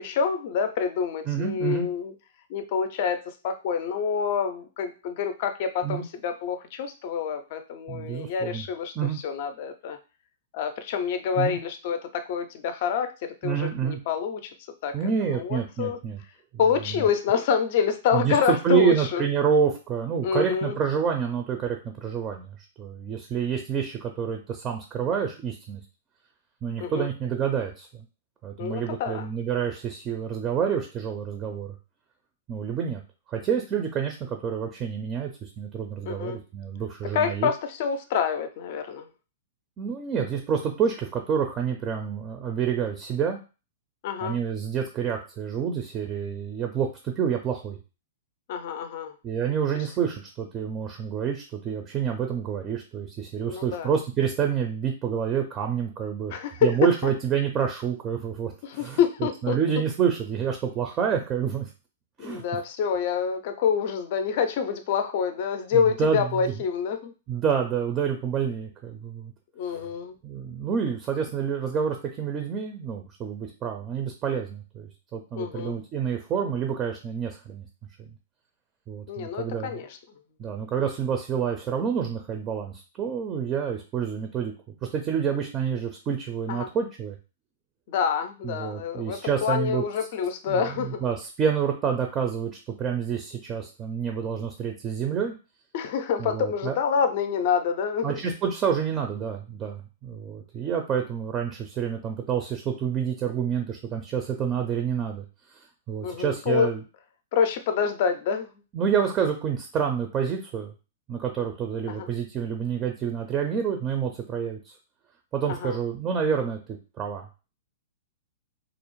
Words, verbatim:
еще, да, придумать, Мгм, мгм. и не получается спокойно. Но, как говорю, как я потом М. себя плохо чувствовала, поэтому я Безусловно. решила, что Мгм. всё, надо это а, причем мне Мгм. говорили, что это такой у тебя характер, ты Мгм, уже не мгм. получится так это. Ну Нет вот, нет нет э, нет. М. получилось, на самом деле, стало гораздо Дисциплина, лучше. тренировка, ну, корректное Мгм. проживание, оно на то и корректное проживание, что если есть вещи, которые ты сам скрываешь, истинность, но никто до Мгм. них не догадается. Поэтому Ну, это либо ты да. набираешься сил и разговариваешь тяжелые разговоры, ну, либо нет. Хотя есть люди, конечно, которые вообще не меняются, с ними трудно Мгм. разговаривать. У меня вот бывшая Так, а жена их есть. просто всё устраивает, наверно. Ну нет, есть просто точки, в которых они прям, а, оберегают себя. Ага. Они с детской реакцией живут из серии: "Я плохо поступил, я плохой". Ага, ага. И они уже То не есть слышат, что ты можешь им говорить, что ты вообще не об этом говоришь. То есть из серии Ну услышь: да. "Просто перестань меня бить по голове камнем, как бы. Я большего от тебя не прошу". Как бы вот. То есть, но люди не слышат: "Я что, плохая, как бы?" Да, всё, я какой ужас, да, не хочу быть плохой, да, сделаю Да тебя д плохим, да? да да, ударю побольнее, как бы вот. Мгм. Э, ну и, соответственно, лю разговоры с такими людьми, ну, чтобы быть правым, они бесполезны. То есть тут надо Мгм. придумать иные формы, либо, конечно, не сохранять отношения. Вот. Не, Но ну это когда конечно. да, но когда судьба свела и всё равно нужно находить баланс, то я использую методику. Просто эти люди обычно, они же вспыльчивые, но Ага. отходчивые. Да, да, Вот. э, в И этом сейчас они плане будут уже с плюс, да. да, с пеной у рта доказывать, что прямо здесь сейчас там небо должно встретиться с землей. Потом Вот. уже: А "Да ладно, и не надо", да? а через полчаса уже не надо, да, да. Вот. И я поэтому раньше всё время там пытался что-то убедить, аргументы, что там сейчас это надо или не надо. Вот. Мгм. Сейчас Полу я проще подождать, да? ну, я высказываю какую-нибудь странную позицию, на которую кто-то либо Ага. позитивно, либо негативно отреагирует, но эмоции проявятся. Потом Ага. скажу: "Ну, наверное, ты права".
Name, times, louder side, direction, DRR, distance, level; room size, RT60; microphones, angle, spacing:
voice 1, 0.0-2.1 2.5-8.9 9.2-10.0 10.5-14.5 14.8-14.9 15.2-16.0 16.6-19.2 20.2-20.8 26.8-27.1 28.6-29.3 36.1-36.4 37.1-39.1 44.0-44.4 48.5-49.1 53.4-53.9 56.3-56.7 58.6-59.6 62.2-67.1 69.6-70.1 75.4-75.8 79.1-80.0 86.5-86.7 87.9-91.0 95.7-98.2 106.0-106.7 107.3-108.5 111.9-112.1 115.5-115.8, left 7 dB, 55° left, 8 dB, 0.4 m, -27 dB
voice 2, 1.3-1.9 5.8-6.0 7.9-8.6 9.0-9.2 11.4-11.6 13.4-14.0 14.9-16.2 16.9-17.1 18.1-25.8 26.6-28.0 28.4-31.7 32.5-33.0 33.3-37.5 39.8-43.4 44.2-47.8 49.2-56.4 56.6-59.0 59.4-61.7 62.2-62.4 65.7-66.4 67.3-69.3 70.2-77.6 78.0-78.1 78.9-79.8 80.4-84.5 84.9-87.2 88.4-89.8 90.5-92.5 92.8-95.4 96.2-96.8 98.0-105.2 105.5-105.6 105.9-106.8 108.7-110.7 111.1-114.7 115.3-117.3, right 7 dB, 30° right, 3 dB, 0.4 m, -28 dB
2.4 x 2.0 x 3.0 m, 0.33 s
hypercardioid pair, 110°, 0 cm